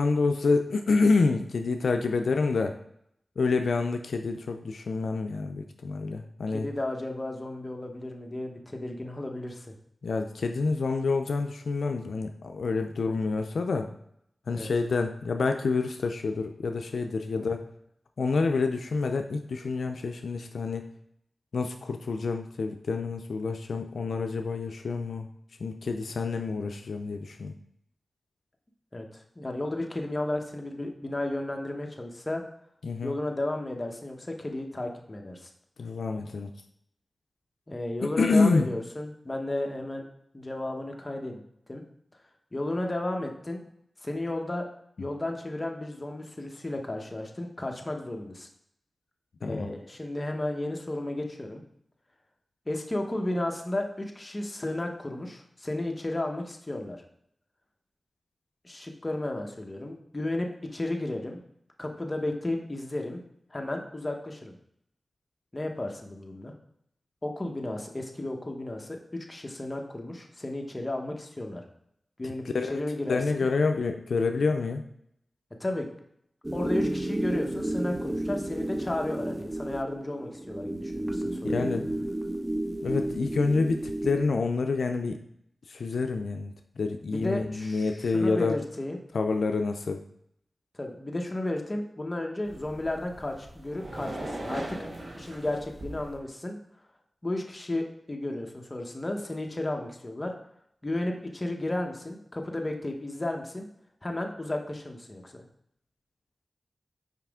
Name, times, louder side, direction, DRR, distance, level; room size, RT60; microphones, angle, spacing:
voice 1, 0.0-2.8 3.4-6.7 10.0-13.9 14.5-17.7 18.2-20.9 21.5-25.3 25.6-27.5 32.8-33.1 35.8-36.5 38.2-38.7 49.4-49.7 72.2-72.8 73.1-74.8 81.4-81.9 82.8-85.2 85.7-88.6 89.1-90.0, left 4 dB, 90° left, 5 dB, 0.4 m, -28 dB
voice 2, 6.5-9.7 14.5-14.7 17.3-17.4 28.9-32.4 33.0-35.5 37.7-40.0 40.3-41.4 41.7-41.8 42.5-43.6 44.0-44.6 45.0-48.5 49.4-51.6 52.7-57.0 58.6-61.4 61.8-63.2 63.5-64.6 65.5-66.5 67.2-71.6 72.2-73.5 75.6-75.9 76.5-81.7 87.1-89.0 90.7-94.8 95.2-96.6 97.2-100.3 100.8-103.6 104.0-105.4, left 1 dB, 30° left, 2 dB, 1.1 m, -33 dB
sound 1, 76.4-84.3, right 1 dB, 15° right, 0.4 m, -32 dB
sound 2, 92.4-96.2, right 1 dB, 75° right, 1.3 m, -40 dB
5.7 x 4.9 x 3.6 m, 0.73 s
cardioid pair, 50°, 0 cm